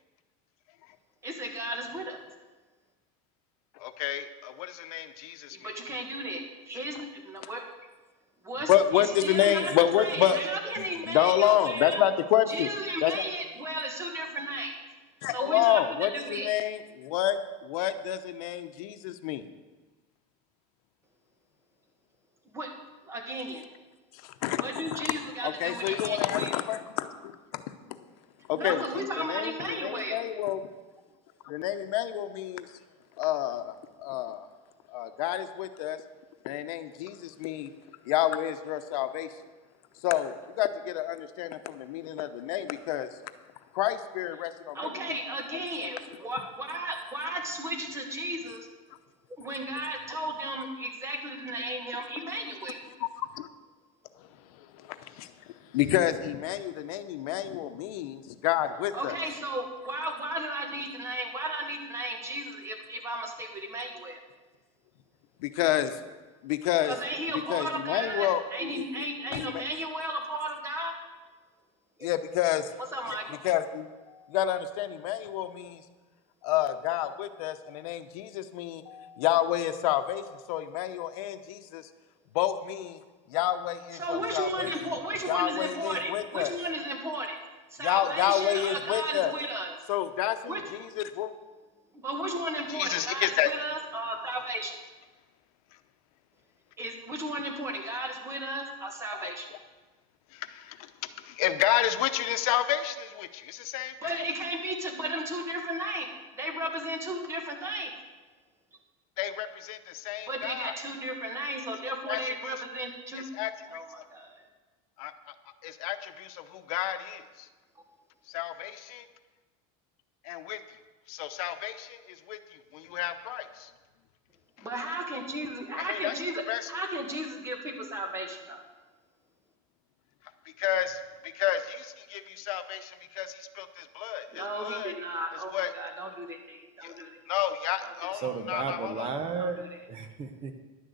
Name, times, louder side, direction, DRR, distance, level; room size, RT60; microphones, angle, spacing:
voice 1, 1.2-2.2 5.5-7.6 8.4-12.0 12.5-14.8 15.3-16.5 22.5-22.8 23.1-23.6 24.6-26.5 28.5-30.2 44.4-44.5 44.7-48.7 49.4-52.8 58.9-64.2 66.8-71.0 72.9-73.4 83.9-87.4 87.7-89.8 90.5-90.6 92.0-94.7 96.8-99.5 104.0-107.9 110.3-113.2 113.7-114.4 124.6-128.6 134.3-137.2 137.8-138.1 139.4-139.8, right 1 dB, 15° right, 3 dB, 1.5 m, -35 dB
voice 2, 3.8-5.7 8.7-10.4 10.8-12.7 13.0-13.2 15.2-19.5 24.2-24.6 24.9-25.0 25.4-27.6 28.5-28.8 29.3-30.6 31.4-32.7 33.2-33.7 34.0-34.5 34.9-36.0 36.4-37.7 38.1-39.3 40.0-43.1 43.7-44.8 53.4-53.5 54.2-54.3 54.8-55.3 55.7-59.1 65.4-66.0 66.5-66.9 67.5-68.4 68.7-68.9 69.3-69.6 72.0-72.7 73.4-75.8 76.4-81.9 82.3-83.0 83.3-84.7 85.3-86.5 87.8-89.3 89.9-91.3 92.7-93.5 99.2-99.3 100.3-100.9 101.2-104.2 109.2-110.7 112.1-112.2 113.4-113.8 115.0-115.1 115.6-117.2 118.3-119.0 120.2-120.6 121.1-122.4 122.7-123.7 125.8-126.1 126.5-126.6 130.6-134.9 135.5-135.7 136.8-137.0 137.3-139.1, left 12 dB, 85° left, 9 dB, 0.8 m, -29 dB
voice 3, 138.2-139.6 139.9-140.5, right 5 dB, 30° right, 8 dB, 1.0 m, -33 dB
11.0 x 6.5 x 8.0 m, 1.3 s
cardioid pair, 160°, 18 cm